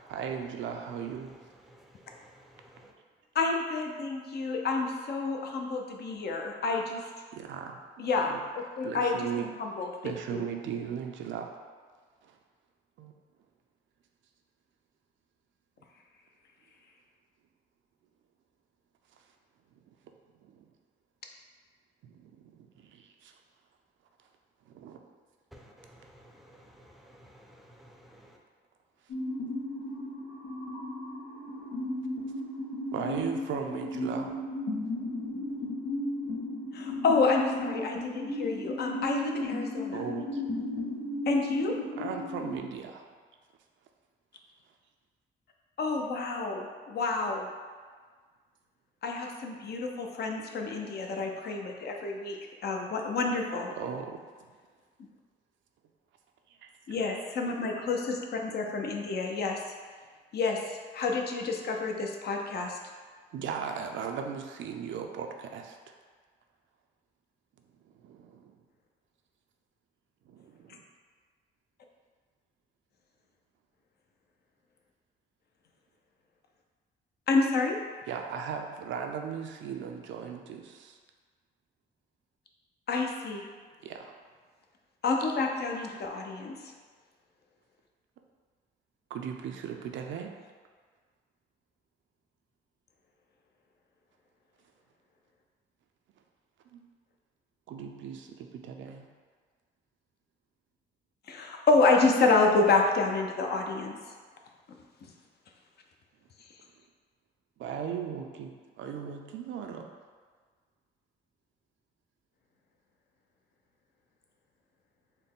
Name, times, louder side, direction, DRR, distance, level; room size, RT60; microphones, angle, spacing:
voice 1, 0.1-1.3 7.3-7.8 8.2-8.4 8.8-9.5 10.0-11.5 12.2-12.4 13.0-13.1 19.9-20.0 20.4-20.6 22.0-23.3 24.7-25.0 32.9-34.5 39.9-40.8 42.0-43.1 53.7-54.2 56.5-56.7 63.3-65.8 67.9-68.6 70.3-70.8 78.1-81.0 83.8-84.1 89.1-90.3 96.7-96.8 97.7-99.1 107.6-109.9, right 7 dB, 70° right, 3 dB, 0.4 m, -37 dB
voice 2, 1.7-2.9 25.5-28.4, equal, ahead, 0 dB, 0.5 m, -55 dB
voice 3, 3.3-7.0 8.0-9.9 10.3-10.4 36.7-40.0 41.3-41.7 45.8-47.5 49.0-52.4 52.6-53.7 56.9-59.6 60.3-62.8 77.3-77.8 82.9-83.5 85.0-86.6 101.3-104.0, left 3 dB, 55° left, 2 dB, 0.5 m, -28 dB
sound 1, 29.1-42.6, left 1 dB, 90° left, 1.0 m, -35 dB
4.0 x 2.1 x 3.5 m, 1.6 s
cardioid pair, 90°, 20 cm